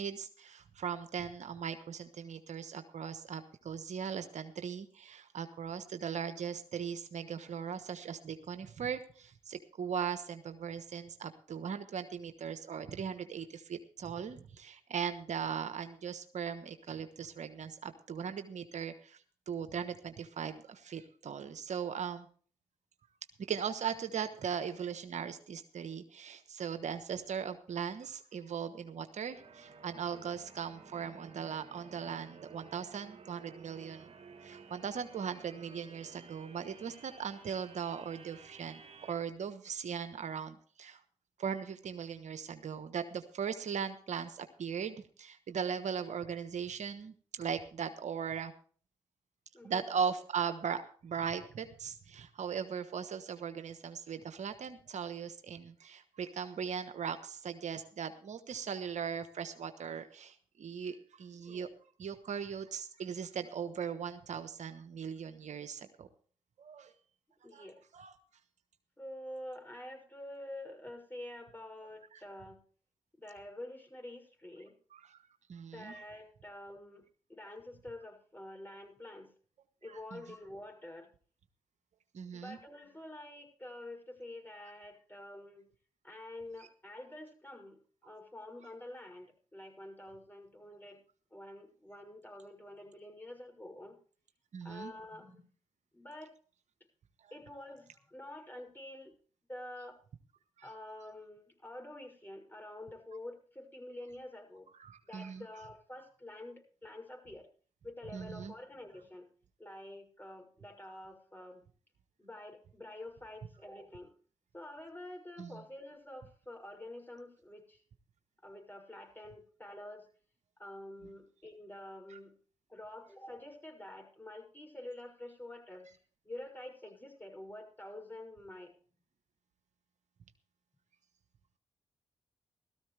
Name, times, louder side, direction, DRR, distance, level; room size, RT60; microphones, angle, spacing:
voice 1, 0.0-19.2 19.5-22.3 23.5-34.1 34.4-38.8 39.1-41.0 41.4-48.5 49.6-61.7 62.0-66.1 66.6-66.9 67.5-67.6 67.9-68.1 74.9-75.2 75.5-75.9 80.1-80.2 82.1-82.6 94.5-94.9 104.8-105.5 108.1-108.5 115.4-115.6 122.1-122.2, right 7 dB, 70° right, 9 dB, 1.2 m, -39 dB
sound 1, 29.3-39.1, right 5 dB, 55° right, 2.3 m, -55 dB
voice 2, 49.5-49.8 61.4-61.7 67.4-67.8 69.0-72.6 73.2-74.7 75.7-77.0 77.3-79.3 79.8-81.1 82.3-85.7 86.0-91.0 91.3-94.0 94.6-95.5 95.9-96.3 97.3-99.1 99.5-100.0 100.6-104.7 105.1-107.5 107.8-109.3 109.6-111.6 112.2-114.1 114.5-117.8 118.4-120.1 120.6-122.3 122.7-125.9 126.2-128.7, left 1 dB, 15° left, 3 dB, 6.5 m, -48 dB
16.0 x 13.5 x 3.3 m, 0.43 s
supercardioid pair, 40°, 13 cm